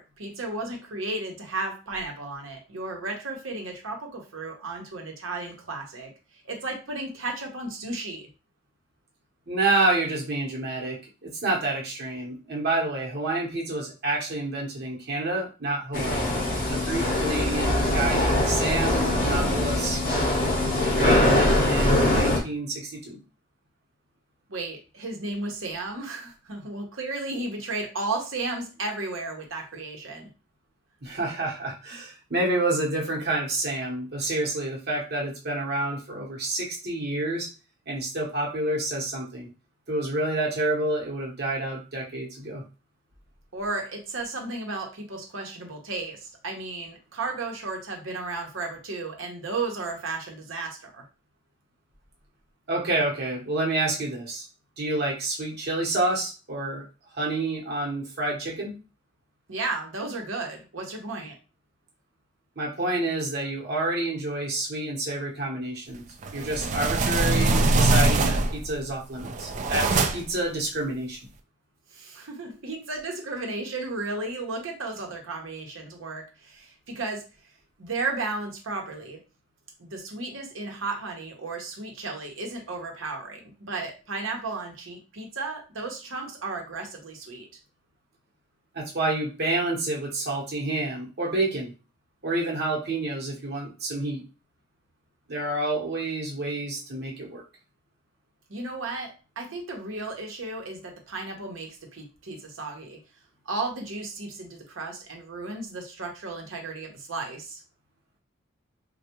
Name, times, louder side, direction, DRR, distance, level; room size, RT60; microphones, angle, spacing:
voice 1, 0.0-6.1 6.4-8.3 24.5-30.3 43.5-51.0 59.5-61.3 71.9-77.2 77.8-79.2 79.8-87.5 98.5-103.0 103.5-107.6, right 3 dB, 80° right, 2 dB, 0.9 m, -34 dB
voice 2, 9.5-16.3 16.7-20.3 21.0-23.2 31.0-37.5 37.9-39.5 39.9-42.6 52.7-54.4 54.8-56.8 57.1-58.8 62.6-66.0 66.3-71.2 88.7-91.7 92.2-94.2 95.3-97.4, right 2 dB, 55° right, -3 dB, 1.0 m, -28 dB
sound 1, 15.9-22.4, left 1 dB, 45° left, 0.7 m, -22 dB
sound 2, 66.2-68.7 69.2-70.4, right 2 dB, 40° right, 0.3 m, -23 dB
3.3 x 2.3 x 2.9 m, 0.32 s
head